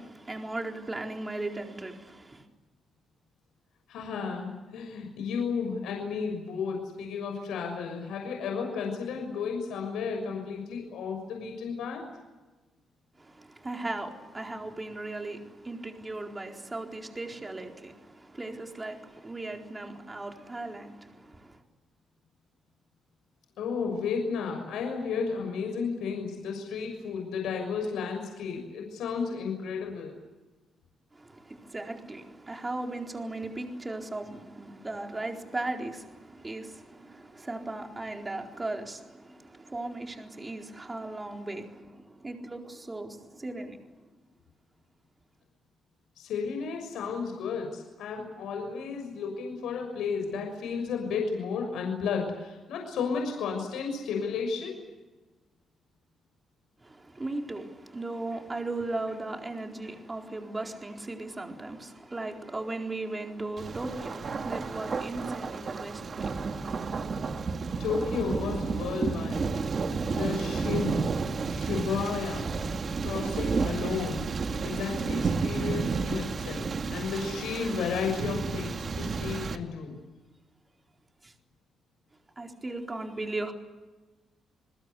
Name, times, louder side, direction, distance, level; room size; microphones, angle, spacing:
voice 1, 0.0-2.4 13.2-21.6 31.1-43.9 56.8-67.8 81.2-81.3 82.4-83.5, right 2 dB, 20° right, 4.2 m, -37 dB
voice 2, 3.9-12.0 23.6-30.2 46.2-54.8 67.8-69.5 70.1-70.9 71.5-72.5 73.0-74.3 74.6-80.0, left 5 dB, 90° left, 6.5 m, -33 dB
Thunder, 63.6-79.6, right 4 dB, 40° right, 2.1 m, -31 dB
30.0 x 21.5 x 8.4 m
cardioid pair, 115°, 0 cm